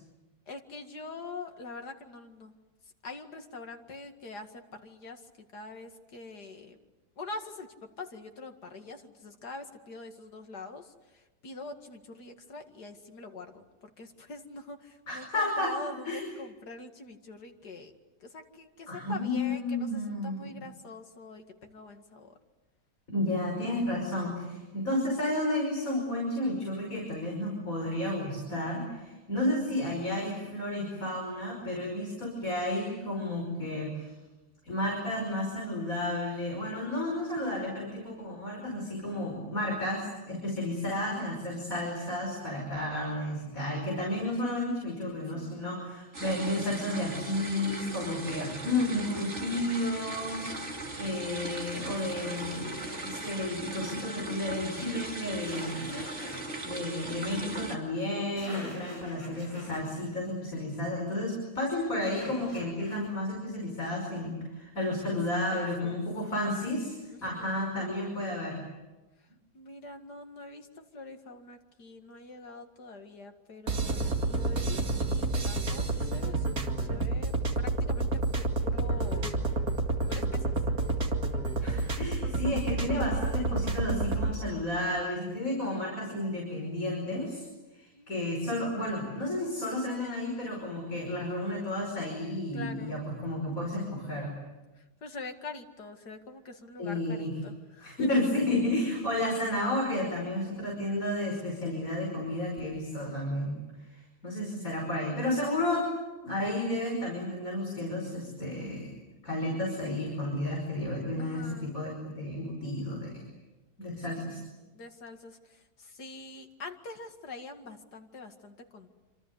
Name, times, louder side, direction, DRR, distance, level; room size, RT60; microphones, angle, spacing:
voice 1, 0.5-2.5 3.0-5.2 5.5-6.8 7.2-7.7 8.0-17.9 18.2-22.3 37.4-37.6 45.2-45.6 58.2-58.6 65.5-66.0 67.1-67.7 69.5-74.9 75.4-76.5 76.8-79.4 80.1-80.5 83.1-83.2 87.9-88.2 92.5-93.0 95.0-98.3 111.2-111.7 114.7-118.9, left 3 dB, 80° left, 5 dB, 2.8 m, -44 dB
voice 2, 15.1-15.8 16.0-16.2 18.9-20.4 23.1-34.1 34.6-56.0 56.7-66.9 67.2-68.6 81.6-87.5 87.7-94.3 96.8-97.3 97.8-103.6 103.9-105.9 106.2-108.9 109.2-113.2 113.8-114.4, left 1 dB, 55° left, -1 dB, 6.0 m, -32 dB
sound 1, 46.1-57.8, right 2 dB, 45° right, 3.3 m, -39 dB
sound 2, 50.1-50.3 51.6-53.3 55.4-56.6 58.0-58.1 58.4-59.9 62.0-63.1, equal, 20° left, 6.1 m, -45 dB
sound 3, 73.7-84.4, right 3 dB, 65° right, 2.8 m, -29 dB
27.5 x 26.0 x 8.2 m, 1.1 s
omnidirectional pair, 1.8 m